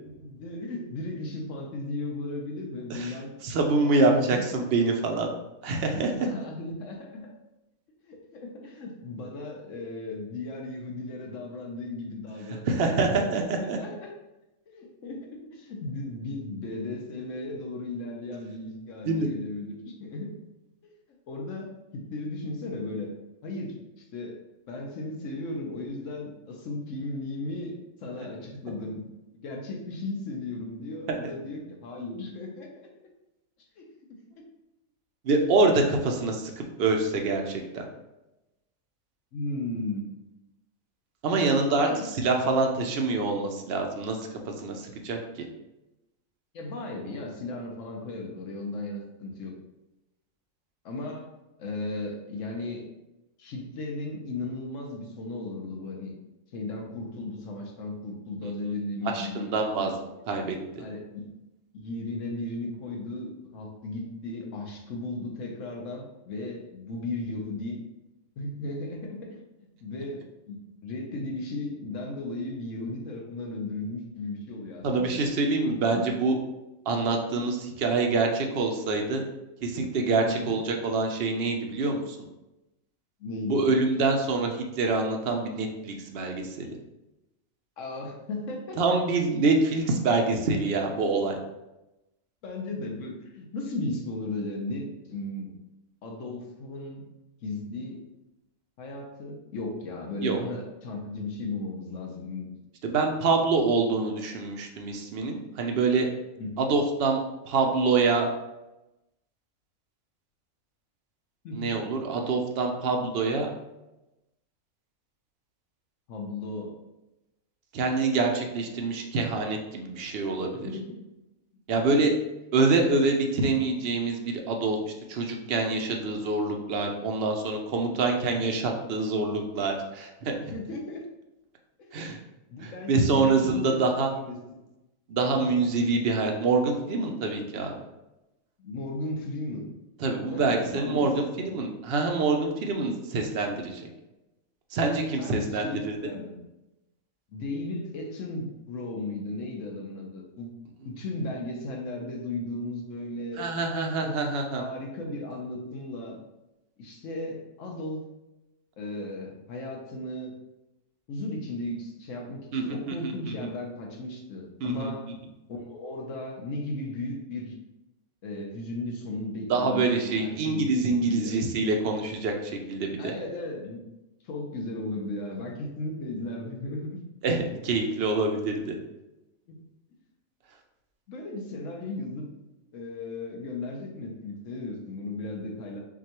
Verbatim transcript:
Biri dişi fanteziye varabilir ve bundan Sabun mu yapacaksın beni falan. bana e, diğer Yahudilere davrandığın gibi davranabilir. Bir B D S M'ye doğru ilerleyen bir ilişki Değil haline mi? gelebilir. Orada Hitler'i düşünsene böyle. Hayır işte ben seni seviyorum o yüzden asıl kimliğimi sana açıkladım. Gerçek bir şey hissediyorum diyor. O da diyor ki hayır. Ve orada kafasına sıkıp ölse gerçekten. Hmm. Ama yanında artık silah falan taşımıyor olması lazım. Nasıl kafasına sıkacak ki? Ya bayi bir ya silahını falan koyarız oraya ondan yana sıkıntı yok. Ama e, yani Hitler'in inanılmaz bir sonu olurdu bu hani şeyden kurtuldu, savaştan kurtuldu az önce dediğimiz gibi. Aşkından vaz kaybetti. Hani yerine birini koydu, kalktı gitti, aşkı buldu tekrardan ve bu bir Yahudi. Ve reddedilişinden dolayı bir Yahudi tarafından öldürülmüş gibi bir şey oluyor Sana bir aslında. şey söyleyeyim mi? Bence bu anlattığımız hikaye gerçek olsaydı kesinlikle gerçek olacak olan şey neydi biliyor musun? Bu Neydi? ölümden sonra Hitler'i anlatan bir Netflix belgeseli. Aa, Tam bir Netflix belgeseli ya bu olay. bence de. bu- Nasıl bir ismi olurdu acaba? Ne? Hmm, Adolf'un gizli hayatı? Yok ya. Böyle Yok. daha çarpıcı bir şey bulmamız lazım. İşte ben Pablo olduğunu düşünmüştüm isminin. Hani böyle Hı hı. Adolf'dan Pablo'ya ne olur? Adolf'dan Pablo'ya Pablo. kendini gerçekleştirmiş kehanet gibi bir şey olabilir. Ya böyle öve öve bitiremeyeceğimiz bir Adolf, işte çocukken yaşadığı zorluklar, ondan sonra komutanken yaşattığı zorluklar Bu ve bence direkt sonrasında Hitler'in daha böylesi. daha münzevi bir hayat. Morgan Freeman tabii ki abi. Morgan Freeman. Tabii bu Bence belgeseli Morgan hangisi? Freeman. Ha ha, Morgan Freeman seslendirecek. Sence kim Ben şey seslendirirdi? isterdim. David Attenborough muydu? Neydi adamın adı? Bu bütün belgesellerde duyduğumuz Ha böyle ha ha ha çok ha ha. Ha. harika bir anlatımla işte Adolf e, hayatını huzur içinde şey yapmak için o korkunç yerden kaçmıştı. Ama onu orada ne gibi büyük bir e, hüzünlü sonun Daha böyle beklediğini şey her şeyi İngiliz bilse bile. İngilizcesiyle konuşacak şekilde bir de. Evet, evet. Çok güzel olurdu ya. Ben kesinlikle izlerdim. Evet, keyifli olabilirdi. Böyle bir senaryo yazıp e, göndersek Netflix'e ne diyorsun? Bunu biraz detaylı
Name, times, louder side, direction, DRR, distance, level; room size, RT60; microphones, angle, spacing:
voice 1, 0.2-3.3 3.8-4.4 5.9-7.3 8.1-14.1 14.7-20.3 21.3-23.1 23.4-24.4 24.7-29.1 29.3-32.9 33.8-34.5 36.0-36.1 39.3-40.1 41.3-42.0 46.5-49.5 50.8-51.3 51.6-52.9 53.4-56.1 56.5-59.5 59.8-59.9 60.8-61.3 61.7-67.8 68.4-75.2 75.9-76.1 80.2-80.5 83.2-83.6 87.8-89.0 92.4-95.5 96.0-97.0 97.4-98.0 98.8-102.5 106.4-106.5 111.4-111.7 116.1-116.7 118.7-118.8 120.5-121.1 122.6-122.7 130.3-131.0 131.8-131.9 132.5-134.6 135.4-135.5 138.6-139.7 140.3-141.6 145.1-146.4 147.3-150.5 150.8-153.5 154.0-154.2 154.5-156.2 156.8-158.1 158.8-160.4 161.1-165.1 165.5-167.6 168.2-170.7 171.0-171.6 173.0-173.9 174.2-177.0 179.5-179.6 181.1-182.3 182.7-185.8, left 2 dB, 65° left, 1 dB, 1.1 m, -36 dB
voice 2, 3.4-5.3 5.6-6.1 12.7-13.4 13.7-13.8 19.1-19.3 31.1-31.2 35.2-37.8 41.2-44.2 44.6-45.2 59.1-59.9 60.3-60.8 74.8-76.4 76.9-79.2 79.6-82.2 83.5-86.7 88.8-91.4 100.2-100.4 102.8-106.1 106.6-107.2 107.5-108.3 111.5-113.5 117.7-120.7 121.7-122.1 122.5-130.3 131.9-132.2 132.6-134.1 135.1-137.7 140.0-143.8 144.7-146.0 153.4-154.7 162.5-163.1 163.4-163.5 164.6-164.9 169.5-173.1 177.2-178.7, right 3 dB, 60° right, 3 dB, 0.7 m, -26 dB
6.0 x 2.3 x 2.9 m, 0.96 s
omnidirectional pair, 1.5 m